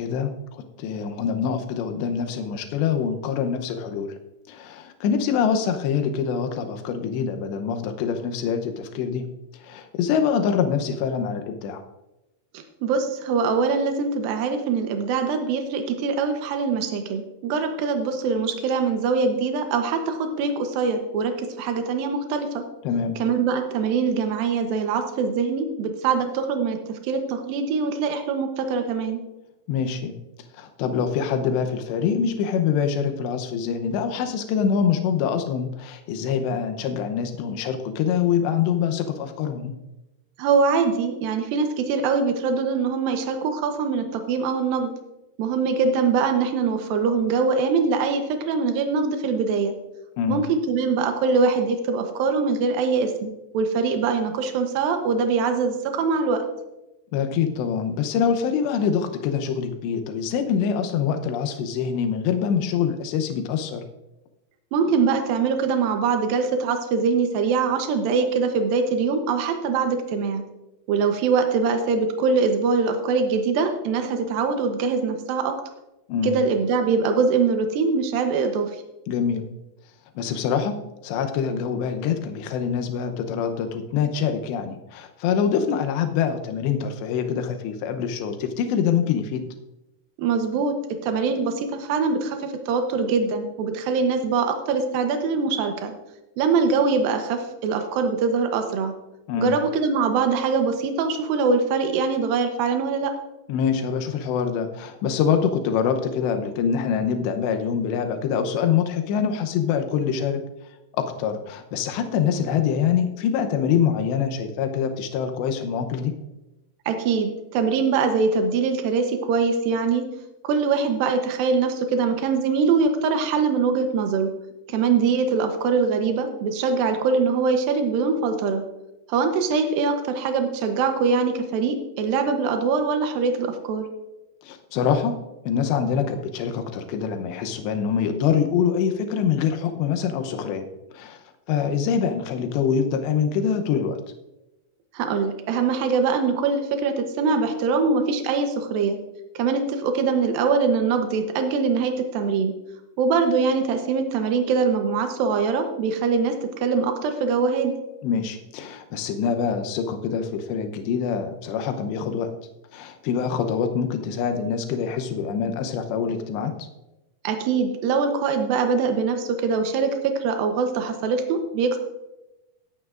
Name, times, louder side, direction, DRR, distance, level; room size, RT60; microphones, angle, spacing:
voice 1, 0.0-4.1 4.5-9.3 9.6-11.8 22.8-23.2 29.7-30.1 30.6-39.7 50.2-50.4 57.1-63.8 76.1-76.4 79.1-79.5 80.2-89.4 99.3-99.6 103.5-110.4 110.9-116.1 134.4-140.7 140.9-141.2 141.5-144.0 158.0-162.3 162.7-166.6, left 7 dB, 75° left, 6 dB, 2.8 m, -25 dB
voice 2, 12.5-22.6 23.2-29.2 40.4-44.9 45.4-49.7 50.3-53.3 53.5-56.4 64.7-70.4 70.9-75.5 76.2-78.7 90.2-90.7 91.0-95.9 96.4-98.9 99.4-103.1 116.9-120.0 120.4-124.3 124.7-128.6 129.1-133.8 144.9-149.0 149.4-152.6 153.0-157.7 167.2-171.8, right 5 dB, 80° right, 6 dB, 2.1 m, -23 dB
18.5 x 8.4 x 2.5 m, 0.98 s
omnidirectional pair, 5.4 m